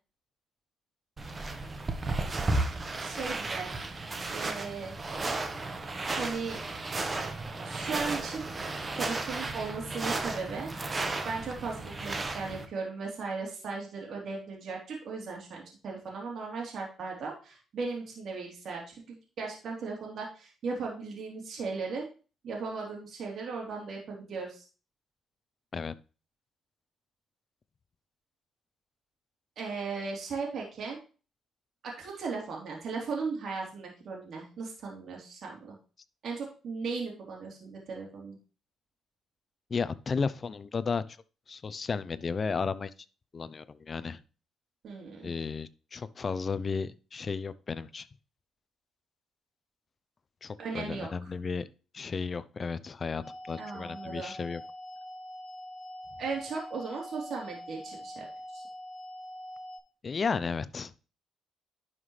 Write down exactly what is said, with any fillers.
Şeyde, e, hani şu an için keyifli olmasının sebebi ben çok fazla pratikler yapıyorum vesaire, stajdır, ödevdir, cart curt. O yüzden şu an için telefon ama normal şartlarda benim için de bilgisayar. Çünkü gerçekten telefonda yapabildiğimiz şeyleri, yapamadığımız şeyleri oradan da yapabiliyoruz. Evet. Ee, şey peki, akıllı telefon yani telefonun hayatındaki rolü ne? Nasıl tanımlıyorsun sen bunu? En çok neyini kullanıyorsun bir de telefonun? Ya telefonumda daha çok sosyal medya ve arama için kullanıyorum yani. Hmm. Ee, çok fazla bir şey yok benim için. Çok böyle Önemi önemli yok. bir şey yok. Evet, hayatımda çok önemli bir Anladım. işlevi yok. En çok o zaman sosyal medya için şey yapıyorsun. E, Yani evet.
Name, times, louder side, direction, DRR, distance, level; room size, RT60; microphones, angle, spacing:
sound 1, 1.2-12.7, right 2 dB, 30° right, 1.3 m, -34 dB
voice 1, 3.0-3.7 4.3-5.0 6.2-6.6 7.6-8.5 9.0-10.7 11.2-22.0 22.4-24.6 29.6-31.0 31.8-35.8 36.2-38.4 44.8-45.3 50.6-51.1 53.6-54.3 56.2-58.3 58.5-58.6, right 4 dB, 65° right, -2 dB, 3.3 m, -37 dB
voice 2, 39.7-41.0 41.5-42.9 43.3-44.2 45.2-48.1 50.4-51.6 51.9-54.6 60.0-60.9, left 5 dB, 40° left, 16 dB, 0.6 m, -33 dB
sound 2, 53.2-59.8, left 1 dB, 10° left, 4.7 m, -44 dB
11.0 x 5.7 x 3.3 m, 0.34 s
cardioid pair, 90°, 0 cm